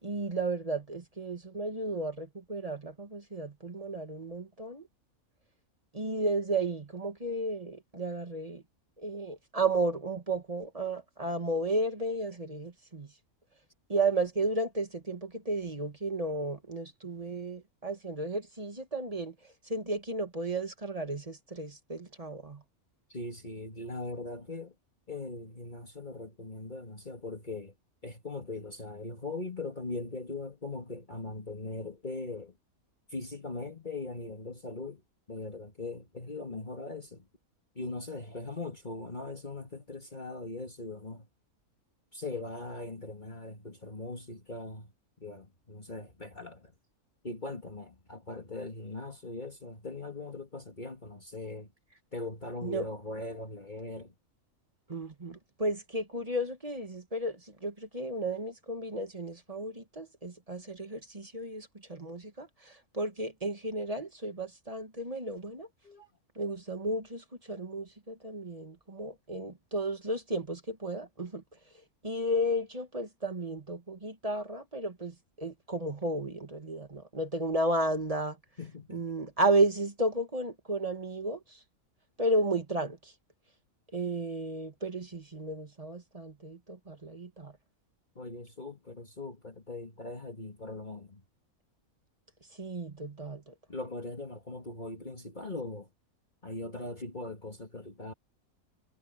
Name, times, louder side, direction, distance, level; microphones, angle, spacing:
voice 1, 0.0-4.9 5.9-8.6 9.0-13.1 13.9-22.6 52.6-52.9 54.9-65.7 66.4-71.4 72.0-78.4 78.9-81.6 82.2-83.1 83.9-87.6 92.6-93.5, right 2 dB, 25° right, 2.0 m, -33 dB
voice 2, 23.1-24.7 25.1-27.7 28.0-32.5 33.1-35.0 35.3-37.3 37.8-41.3 42.1-44.9 45.2-46.7 47.2-51.7 52.1-54.1 65.8-66.1 78.6-79.1 88.2-91.2 93.7-95.9 96.4-98.1, left 2 dB, 30° left, 2.3 m, -40 dB
omnidirectional pair, 1.5 m